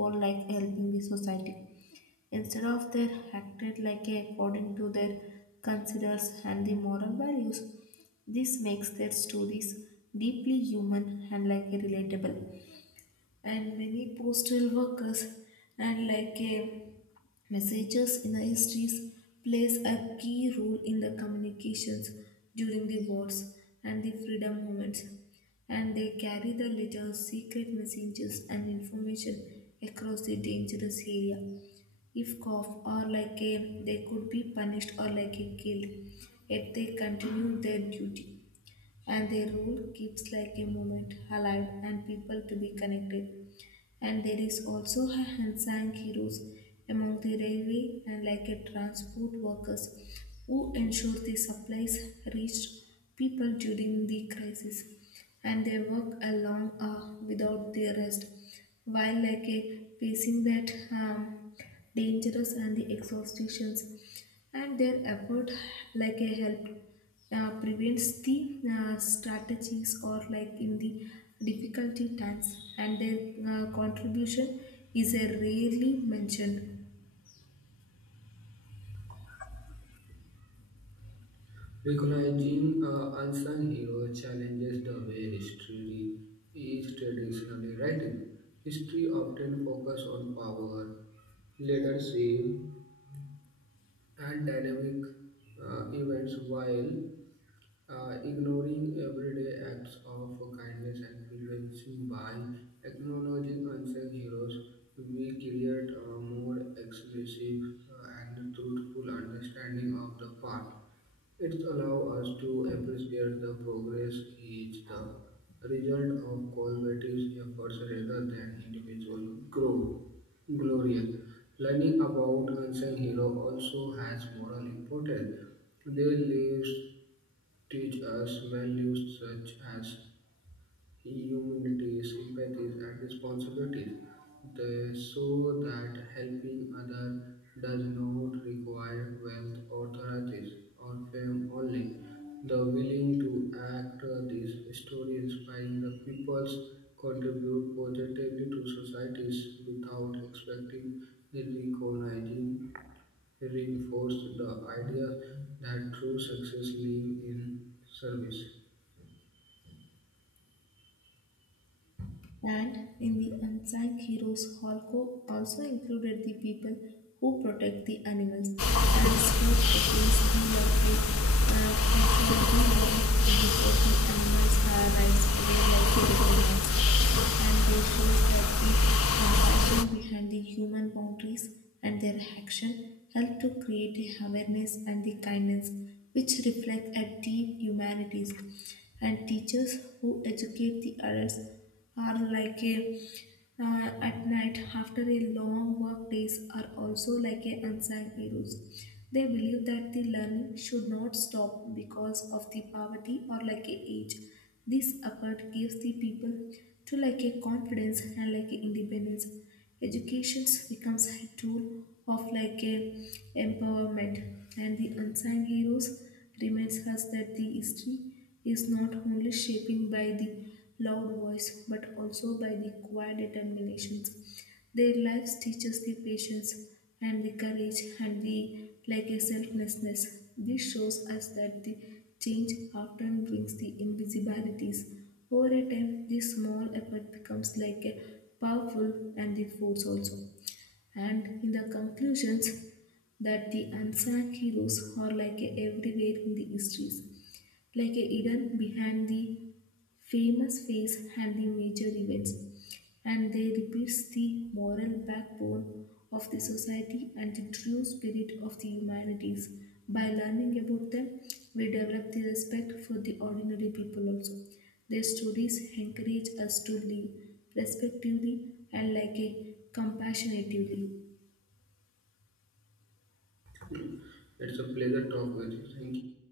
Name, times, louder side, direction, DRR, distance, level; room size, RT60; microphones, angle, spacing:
voice 1, 0.0-1.6 1.9-2.0 2.3-5.2 5.6-7.6 8.3-9.7 10.1-12.8 13.4-15.3 15.8-16.8 17.5-19.1 19.4-22.1 22.5-23.5 23.8-25.0 25.7-29.4 29.8-31.4 32.1-38.3 39.1-43.3 43.6-43.7 44.0-46.4 46.9-52.7 53.2-54.8 55.1-64.2 64.5-66.7 67.3-76.8 79.3-79.4 162.4-166.9 167.2-168.6 168.9-171.2 171.5-178.8 179.2-181.5 181.8-182.8 183.1-185.8 186.1-191.4 192.0-193.2 193.6-204.2 204.7-206.6 206.9-209.3 209.8-211.8 212.1-216.0 216.4-218.0 218.4-220.4 220.8-226.6 227.0-231.7 232.2-234.9 235.3-238.1 238.4-240.6 240.9-242.6 243.2-247.4 247.7-249.4 250.1-252.8 253.0-255.7 256.1-259.5 259.9-264.3 264.9-267.2 267.5-269.5 269.7-271.0, left 2 dB, 65° left, 3 dB, 3.1 m, -33 dB
voice 2, 81.6-86.1 86.5-88.2 88.6-90.9 91.6-93.3 94.2-95.1 95.6-97.0 97.9-102.5 102.8-104.6 105.0-110.6 111.4-115.1 115.6-119.9 120.5-125.5 125.8-126.8 127.7-129.9 131.0-137.1 137.5-146.6 147.0-150.9 151.3-152.6 153.4-157.5 157.9-158.5 159.0-159.1 159.5-159.7 162.0-162.1 273.6-276.0, equal, 55° right, 7 dB, 6.1 m, -35 dB
sound 1, 168.6-179.8, left 2 dB, 85° left, 1.6 m, -24 dB
23.5 x 19.5 x 9.3 m, 0.78 s
head